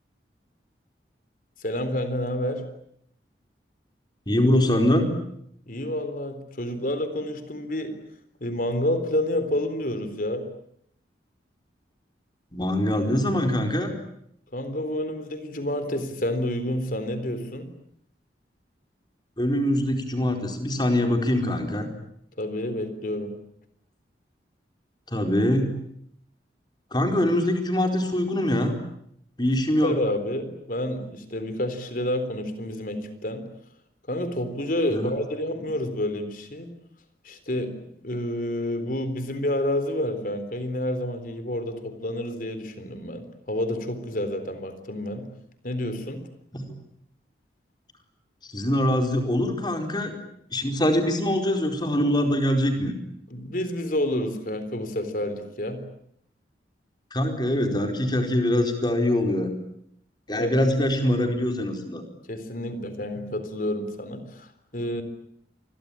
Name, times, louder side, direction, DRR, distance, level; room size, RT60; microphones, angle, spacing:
voice 1, 1.6-2.6 5.7-8.0 8.4-10.5 14.5-17.7 22.4-23.4 29.8-33.4 34.1-36.7 37.2-37.7 38.0-45.3 45.6-46.2 53.3-55.8 60.3-60.5 62.3-65.0, left 1 dB, 50° left, 10 dB, 3.8 m, -29 dB
voice 2, 4.3-5.1 12.5-13.9 19.4-21.9 25.1-25.7 26.9-28.7 29.4-30.0 34.9-35.1 46.5-46.7 48.5-50.1 50.5-53.0 57.1-59.5 60.3-62.0, left 1 dB, 25° left, 4 dB, 4.6 m, -23 dB
28.0 x 22.5 x 8.9 m, 0.72 s
head